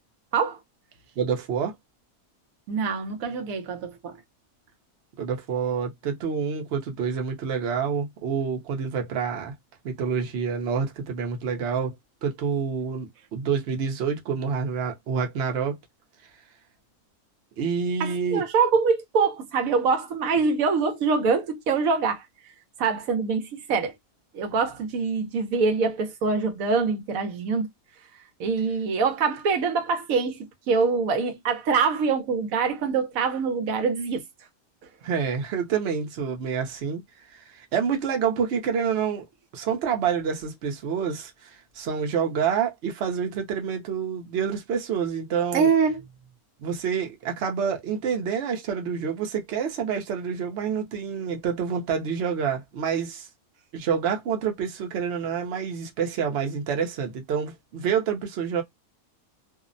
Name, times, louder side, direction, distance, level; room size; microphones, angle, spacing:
voice 1, 1.2-1.7 5.2-9.5 9.8-11.9 12.2-15.8 17.6-18.4 35.0-37.0 37.3-39.3 39.5-45.7 46.6-53.3 53.7-58.6, right 6 dB, 60° right, 0.8 m, -27 dB
voice 2, 2.7-4.2 18.0-22.3 22.8-23.9 24.3-27.7 28.4-34.2 45.5-46.0, right 5 dB, 75° right, 1.0 m, -24 dB
2.7 x 2.0 x 2.5 m
omnidirectional pair, 1.5 m